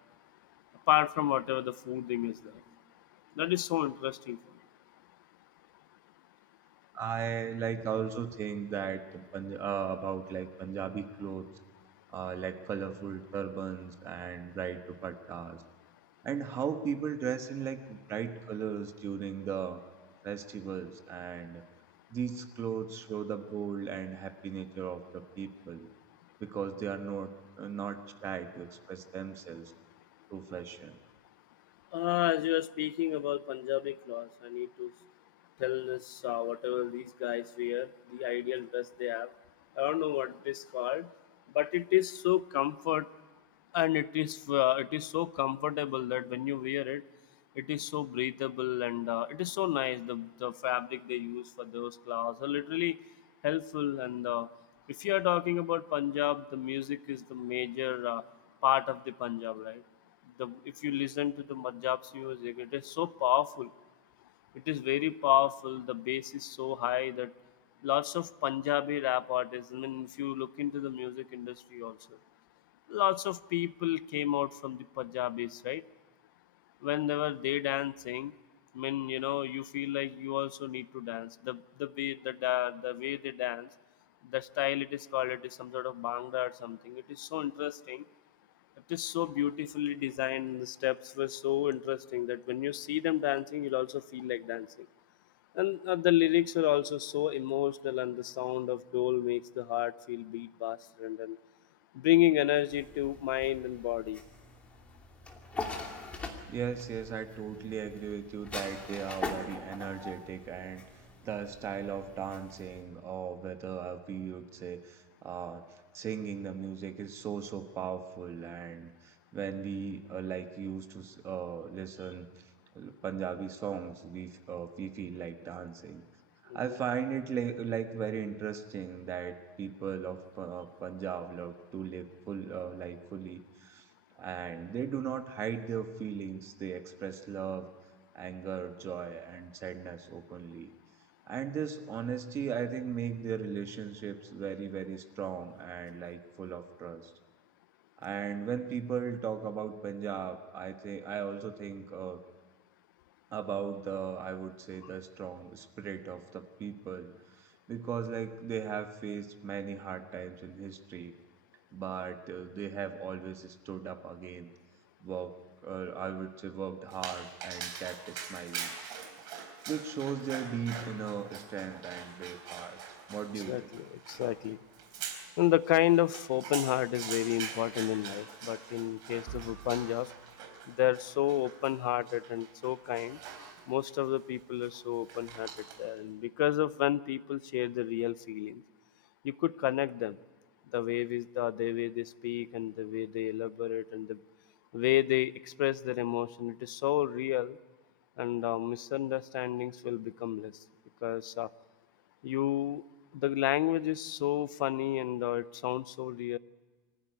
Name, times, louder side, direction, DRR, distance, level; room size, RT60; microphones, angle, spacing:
voice 1, 0.9-2.6 3.4-4.4 31.9-34.9 35.6-39.3 39.8-41.1 41.5-43.1 43.7-47.0 47.6-53.0 53.4-54.5 55.0-58.2 58.6-59.8 60.4-63.7 64.7-67.3 67.8-72.0 72.9-75.8 76.8-78.3 78.7-83.7 84.2-88.0 88.9-94.9 95.5-101.4 101.9-104.2 126.5-126.6 173.5-174.6 175.4-180.1 180.7-183.2 183.7-188.6 189.2-190.2 190.7-194.2 194.7-197.6 198.2-200.5 201.0-201.5 202.2-202.8 203.1-206.4, left 15 dB, 75° left, 18 dB, 0.7 m, -31 dB
voice 2, 6.9-11.5 12.1-15.6 16.2-19.8 20.2-21.6 22.1-25.9 26.4-27.3 27.6-29.7 30.3-31.0 106.0-106.1 106.5-110.8 111.2-126.0 126.4-133.9 134.2-137.7 138.1-140.7 141.3-147.1 148.0-152.2 153.3-161.1 161.7-164.5 165.0-165.4 165.6-168.7 169.4-172.8 173.1-173.7, right 8 dB, 25° right, 8 dB, 1.2 m, -38 dB
sound 1, 102.7-112.8, left 3 dB, 10° left, 2.6 m, -43 dB
Dog, 166.9-186.0, right 7 dB, 40° right, 3.9 m, -44 dB
sound 2, 179.3-181.3, right 10 dB, 70° right, 2.4 m, -49 dB
25.0 x 15.0 x 9.5 m, 1.3 s
supercardioid pair, 160°, 11 cm